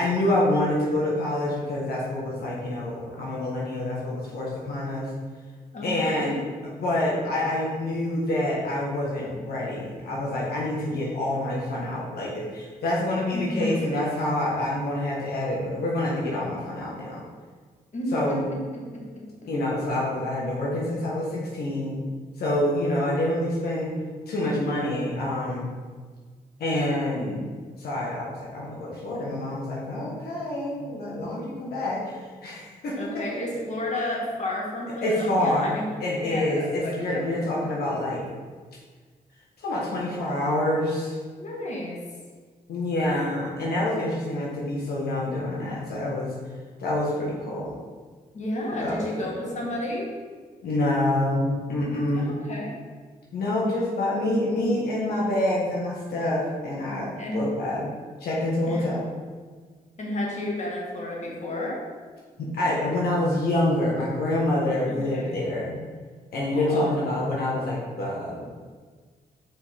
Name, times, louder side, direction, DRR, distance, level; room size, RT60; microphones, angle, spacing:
voice 1, 0.0-5.1 5.8-17.2 18.1-18.5 19.5-22.0 22.4-24.0 24.3-25.7 26.6-27.4 27.8-33.1 33.9-34.0 35.0-38.2 39.6-41.2 42.7-46.3 46.8-47.8 48.7-49.0 50.6-52.3 53.3-57.9 58.2-59.0 62.4-65.8 66.3-68.5, left 1 dB, 85° left, -4 dB, 1.3 m, -27 dB
voice 2, 5.7-6.3 13.3-14.0 17.9-19.2 33.0-35.9 36.2-37.3 41.4-42.0 48.3-50.1 52.1-52.7 57.2-57.4 58.7-58.8 60.0-61.8 64.9-65.4 66.5-67.0, left 1 dB, 50° left, -2 dB, 1.6 m, -32 dB
6.2 x 4.8 x 3.5 m, 1.5 s
cardioid pair, 65°, 16 cm